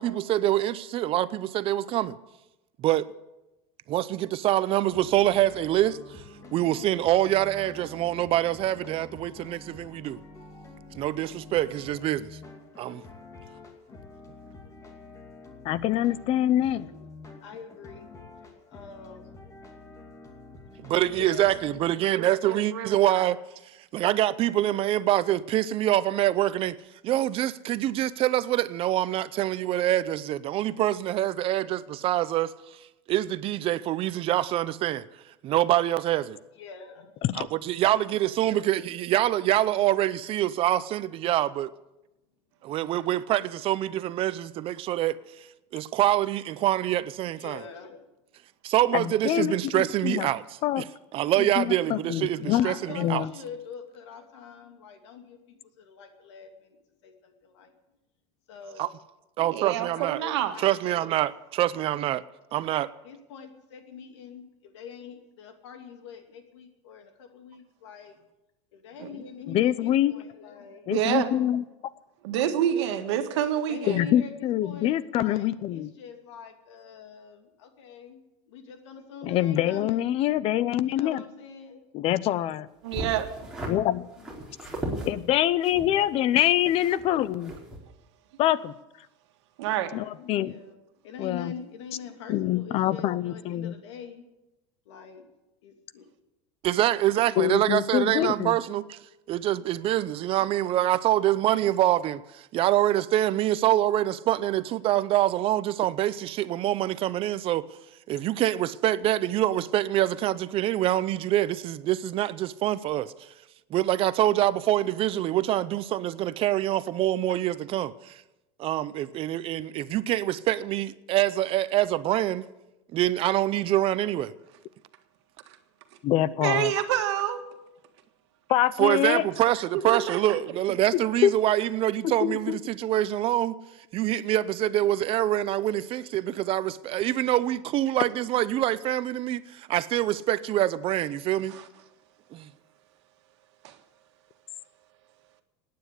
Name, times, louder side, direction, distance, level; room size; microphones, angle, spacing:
voice 1, 0.0-2.2 2.8-3.1 3.9-6.2 6.5-10.2 11.0-12.4 12.8-13.0 20.9-23.4 23.9-26.8 27.0-32.5 33.1-35.1 35.4-36.4 37.4-41.7 42.6-45.2 45.7-47.6 48.6-50.4 50.8-50.9 51.1-53.2 58.8-58.9 59.4-60.2 60.6-62.2 62.5-62.9 96.6-99.0 99.3-107.7 108.1-113.1 113.7-118.2 118.6-122.5 122.9-124.3 128.8-133.6 133.9-141.6 142.3-142.5, right 13 dB, 40° right, 0.6 m, -25 dB
sound 1, 4.9-21.9, left 3 dB, 20° left, 2.5 m, -48 dB
voice 2, 15.6-16.9 37.2-37.5 48.9-50.3 50.6-50.9 51.4-52.7 53.0-53.3 69.5-70.1 70.9-71.6 73.9-75.9 79.2-81.2 81.9-82.7 83.7-84.0 85.1-87.5 88.4-88.7 89.9-90.5 91.2-91.5 92.3-93.8 97.4-98.6 126.0-126.7 128.5-129.3 130.9-131.3 132.2-132.6, left 12 dB, 45° left, 0.7 m, -25 dB
voice 3, 16.6-17.0 17.4-18.0 18.7-19.3 21.2-21.7 36.6-37.1 47.2-48.1 52.4-56.8 57.0-57.7 58.5-59.0 59.9-61.1 61.9-62.0 63.0-68.2 68.7-70.8 72.7-80.0 80.8-81.8 82.2-82.4 83.9-84.3 89.6-89.7 90.2-94.2 94.9-95.3 95.6-96.1 100.3-100.5, left 6 dB, 90° left, 2.5 m, -44 dB
voice 4, 22.2-23.2 59.5-60.5 69.0-69.2 70.9-71.3 72.2-74.0 82.8-83.3 89.6-89.9 126.4-127.5 129.9-130.2 141.5-141.6 143.6-143.8, right 11 dB, 80° right, 1.7 m, -28 dB
cloth moving close, 82.9-83.7 84.2-85.1 85.6-87.1 87.4-87.8, right 1 dB, 5° right, 3.9 m, -36 dB
17.5 x 9.6 x 8.2 m
supercardioid pair, 140°, 14 cm